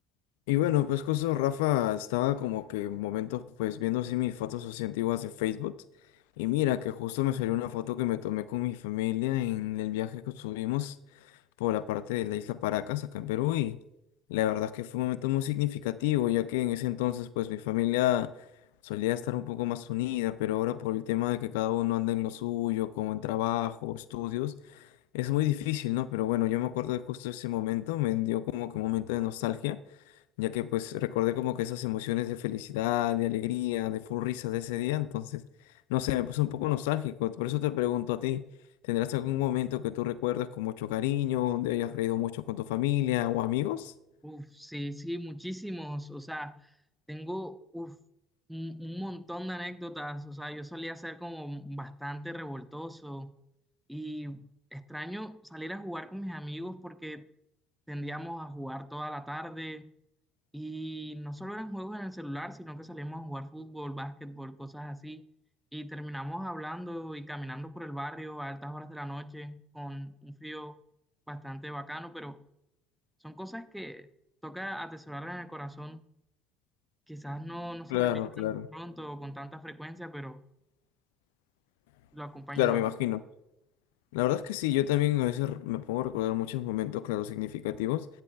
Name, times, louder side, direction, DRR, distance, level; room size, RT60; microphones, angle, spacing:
voice 1, 0.5-5.7 6.4-11.0 11.2-11.3 11.6-13.8 14.3-18.4 18.8-24.9 25.1-29.8 30.4-35.4 35.9-38.4 38.8-43.9 77.9-78.7 82.6-83.2 84.1-88.1, left 14 dB, 70° left, 16 dB, 0.3 m, -29 dB
voice 2, 44.2-46.7 47.1-48.0 48.5-53.3 53.9-57.3 57.9-59.9 60.5-65.3 65.7-70.8 71.3-72.4 73.2-74.1 74.4-76.0 77.1-80.4 82.1-82.8, equal, ahead, 11 dB, 0.7 m, -39 dB
11.5 x 9.6 x 2.3 m, 0.84 s
figure-of-eight pair, 60°, 0 cm